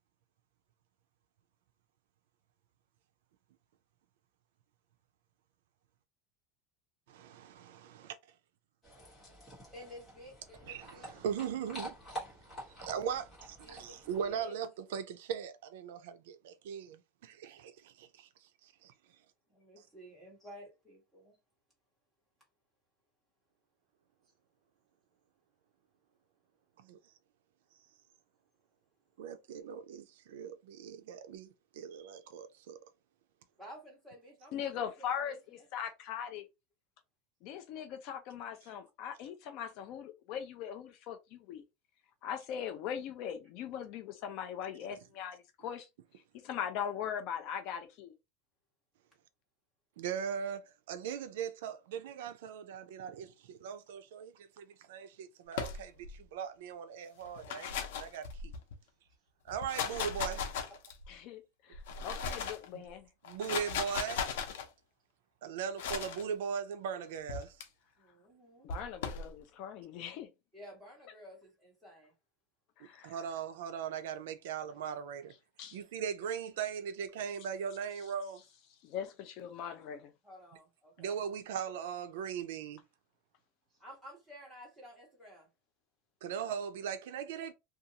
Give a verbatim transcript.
What? When I left the fucking chat, I didn't know how to get back in. Let me see. Invite people. Rapping on this trip, man, got me feeling like what's up. I was finna say, bitch, I'm nigga first is psychotic. This nigga talking about some. I, he talking about some. Who? Where you at? Who the fuck you with? I said, where you at? You must be with somebody while you asking me all these questions. He talking about, don't worry about it. I got a kid. Girl, a nigga just told, the nigga I told y'all did all the extra shit. Long story short, he just told me the same shit to me. Okay, bitch, you blocked me and want to act hard. I, ain't, I got a key. All right, booty boy. Okay, good man. Booty boy. Atlanta full of booty boys and burner girls. Mm-hmm. Burner girls is crazy. Yeah, burner girls is insane. Hold on, hold on. I got to make y'all a moderator. You see that green thing that just came by your name, Rose? That's what you're a moderator. Hold on. Okay. That's what we call a uh, green bean. I'm, I'm sharing our shit on Instagram. Cause they'll hold be like, can I get it?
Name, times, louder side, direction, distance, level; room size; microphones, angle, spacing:
voice 1, 7.1-8.2 10.7-11.9 12.8-18.3 18.6-18.9 26.8-27.0 29.2-32.8 50.0-58.5 59.5-60.4 62.7-62.8 63.3-64.3 65.4-67.5 73.0-75.3 75.7-78.4 81.0-82.8 86.2-87.5, right 7 dB, 75° right, 0.4 m, -39 dB
sound 1, 8.8-14.4, equal, 15° left, 1.2 m, -48 dB
voice 2, 9.0-9.3 9.7-11.1 13.6-14.6 19.5-21.4 33.6-34.7 35.0-35.6 68.0-68.7 70.5-72.1 80.2-81.1 83.8-85.5, equal, ahead, 1.4 m, -53 dB
voice 3, 34.5-36.4 37.4-41.6 42.2-45.9 46.3-48.1 61.1-63.1 68.6-70.3 72.8-73.2 75.6-75.8 78.8-80.1, left 8 dB, 40° left, 0.4 m, -40 dB
sound 2, 55.5-56.2 57.2-58.8 59.5-61.1 61.7-62.7 63.2-64.7 65.8-66.2 67.3-67.6 68.7-69.3, left 6 dB, 90° left, 0.6 m, -37 dB
2.6 x 2.3 x 2.8 m
supercardioid pair, 175°, 0 cm